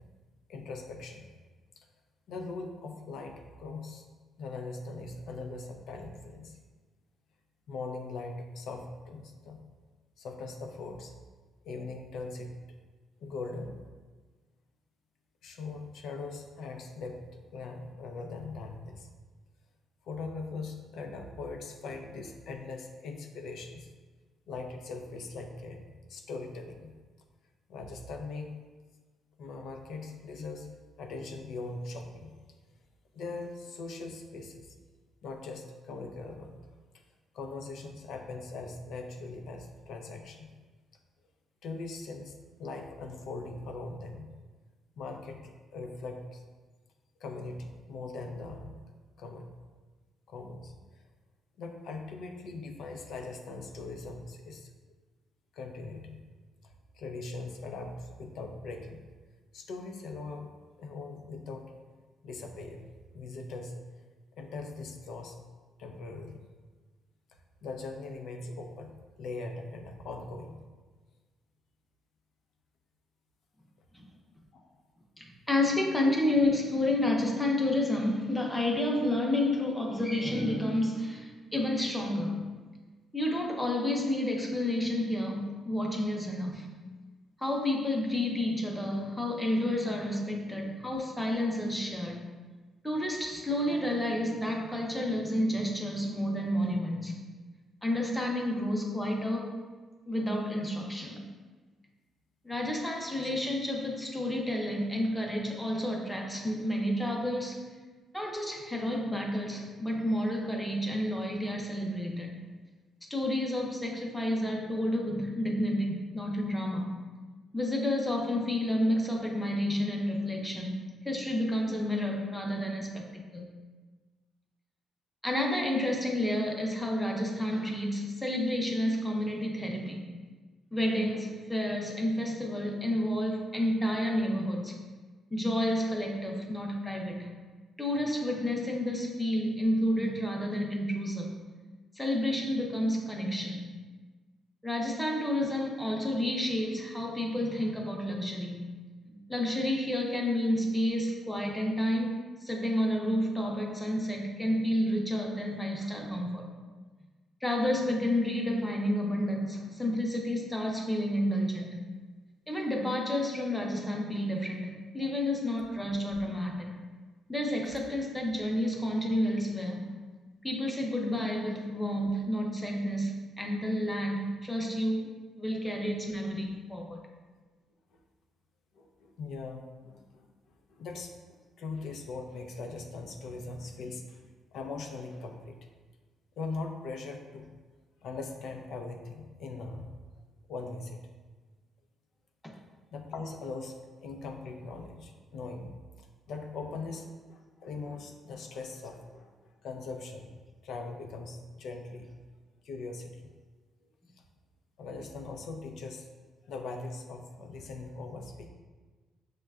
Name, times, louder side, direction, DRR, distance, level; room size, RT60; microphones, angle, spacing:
voice 1, 0.5-1.3 2.3-4.1 4.4-6.6 7.7-9.6 10.2-11.1 11.6-12.5 13.2-13.8 15.4-17.2 17.5-19.1 20.0-23.9 24.5-26.9 27.7-28.6 29.4-30.7 31.0-32.4 33.1-34.7 35.2-36.6 36.9-37.0 37.3-40.5 41.6-44.3 45.0-46.4 47.2-48.8 49.2-49.5 50.3-50.7 51.6-54.7 55.5-56.2 56.6-59.0 59.5-60.5 60.8-61.7 62.2-63.8 64.4-65.4 65.8-66.4 67.6-68.9 69.2-70.7 74.5-74.7 103.2-103.4 175.5-175.6 177.9-178.0 178.7-180.3 180.7-185.6 186.4-187.5 188.0-189.9 190.5-191.0 192.9-200.3 200.6-202.1 202.6-203.3 204.8-206.1 206.5-208.5, left 3 dB, 75° left, 4 dB, 0.4 m, -41 dB
voice 2, 75.2-82.5 83.1-86.8 87.4-92.3 92.8-97.2 97.8-99.5 100.1-101.2 102.4-107.6 108.1-112.3 113.1-117.0 117.5-123.5 125.2-130.0 130.7-134.8 135.3-137.3 137.8-141.3 142.0-143.7 144.6-148.7 149.1-152.1 152.4-156.5 157.4-161.8 162.5-166.7 167.3-169.9 170.4-175.1 175.4-177.0, left 1 dB, 10° left, 0 dB, 0.7 m, -30 dB
6.2 x 2.2 x 2.3 m, 1.4 s
cardioid pair, 90°, 0 cm